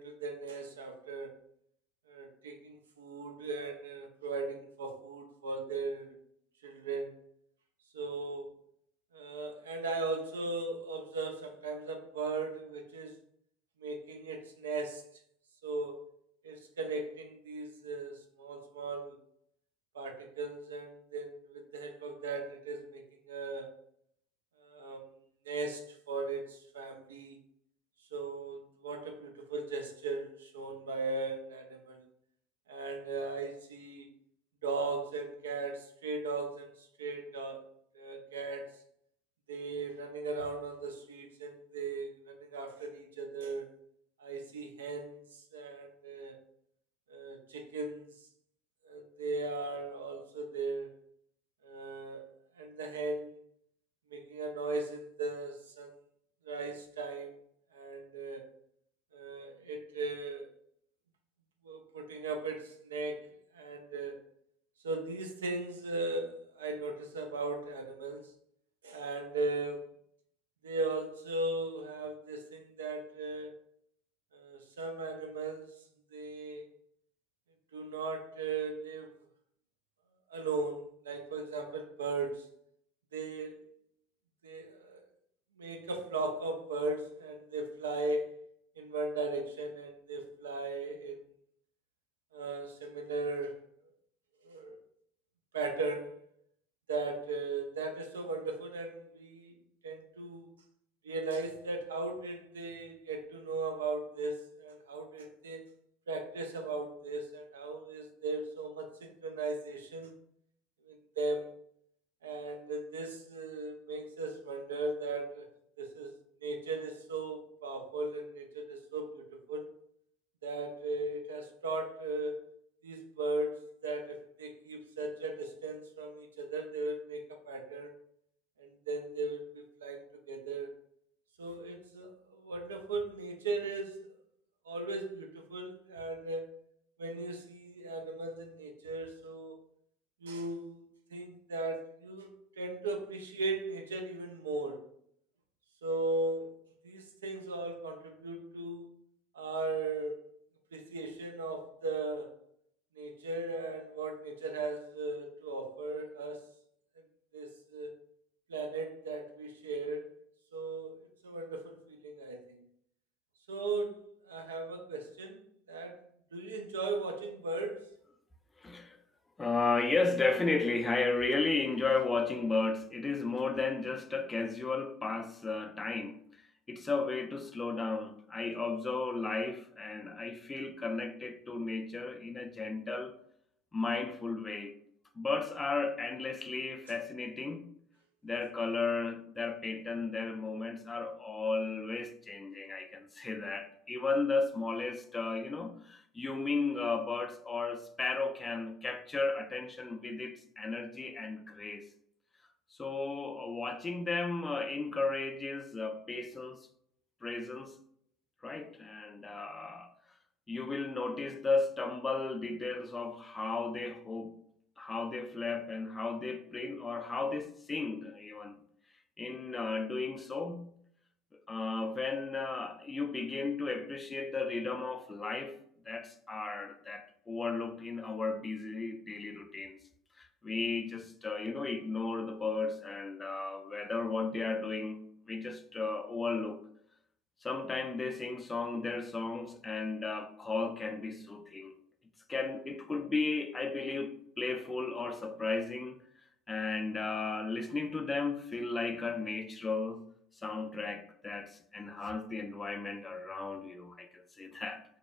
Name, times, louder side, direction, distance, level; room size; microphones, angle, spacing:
voice 1, 0.0-1.3 2.1-6.1 6.6-7.2 7.9-8.5 9.1-13.2 13.8-15.0 15.6-16.0 16.4-19.2 19.9-23.8 24.6-25.1 25.5-27.4 28.1-32.1 32.7-34.1 34.6-37.7 37.9-38.8 39.5-43.7 44.2-46.4 47.1-48.3 48.8-50.9 51.6-53.4 54.1-55.9 56.4-57.4 57.7-58.5 59.1-60.5 61.6-64.2 64.8-68.3 68.8-69.9 70.6-73.5 74.3-75.8 76.1-76.7 77.7-79.2 80.3-82.5 83.1-83.6 84.4-85.0 85.6-88.4 88.8-91.2 92.3-93.6 94.4-94.8 95.5-96.2 96.9-99.5 99.8-100.5 101.0-105.7 106.1-110.1 110.8-111.6 112.2-115.5 115.8-116.1 116.4-119.7 120.4-122.4 122.8-127.9 128.6-130.7 131.4-134.1 134.7-136.5 137.0-139.6 140.2-140.8 141.1-144.8 145.8-146.5 146.8-149.0 149.3-150.2 150.7-152.3 152.9-156.5 157.3-157.9 158.5-160.1 160.5-162.7 163.5-165.4 165.7-166.0 166.3-167.9, right 3 dB, 90° right, 0.3 m, -38 dB
voice 2, 168.6-169.0 169.4-176.2 176.7-183.1 183.7-184.7 185.2-187.7 188.2-201.8 202.7-206.7 207.2-207.7 208.4-209.9 210.5-214.3 214.8-218.6 219.2-220.7 221.5-225.6 225.9-229.8 230.2-235.0 235.3-236.6 237.4-241.7 242.3-246.0 246.5-250.0 250.4-254.8, left 3 dB, 20° left, 0.3 m, -34 dB
2.7 x 2.0 x 2.3 m
hypercardioid pair, 75°, 0 cm